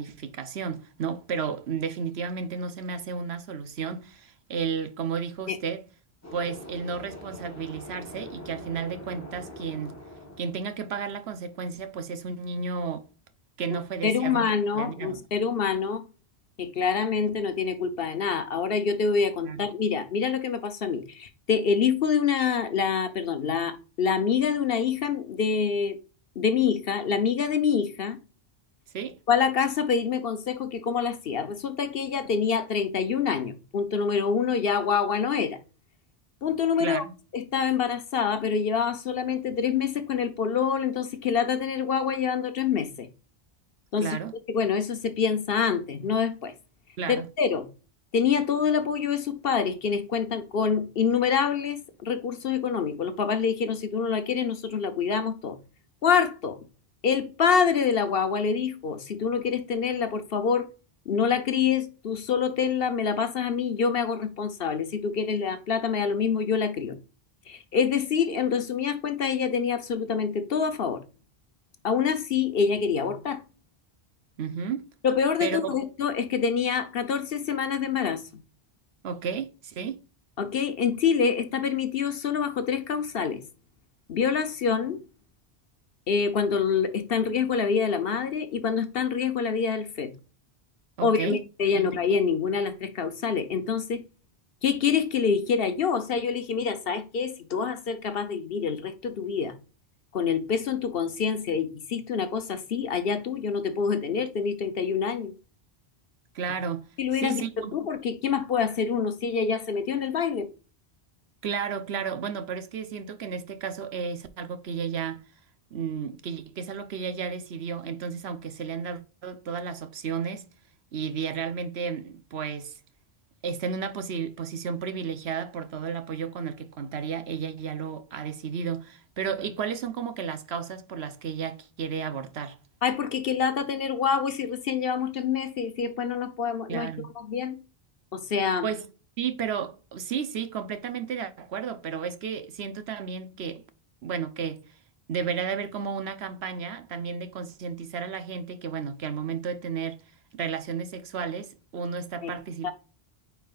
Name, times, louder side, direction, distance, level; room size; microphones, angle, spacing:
voice 1, 0.0-5.9 6.3-9.9 10.4-13.1 13.6-14.4 14.7-15.2 19.5-19.7 28.9-29.2 36.8-37.1 44.0-44.3 47.0-47.3 74.4-74.8 75.4-75.8 79.0-80.0 91.0-91.4 91.7-91.9 106.3-106.8 107.2-107.8 111.4-115.2 115.7-120.4 120.9-122.8 123.4-132.6 136.7-137.1 138.6-138.9 139.2-143.6 144.0-144.6 145.1-150.0 150.3-152.7, right 6 dB, 85° right, 1.1 m, -32 dB
sound 1, 6.2-11.9, left 1 dB, 15° left, 1.4 m, -44 dB
voice 2, 14.0-16.0 16.6-26.0 26.4-28.2 29.3-35.6 36.4-37.0 37.3-43.1 43.9-44.2 44.5-46.5 47.1-47.7 48.1-55.6 56.0-56.6 57.0-60.7 61.1-67.0 67.5-71.0 71.8-73.4 75.0-78.2 80.4-83.4 84.1-85.0 86.1-90.1 91.0-94.0 94.6-99.5 100.1-105.3 107.0-107.4 107.7-110.5 132.8-137.6 138.1-138.7 152.2-152.3 152.6-152.7, left 6 dB, 65° left, 1.1 m, -26 dB
9.1 x 4.7 x 2.5 m
omnidirectional pair, 1.1 m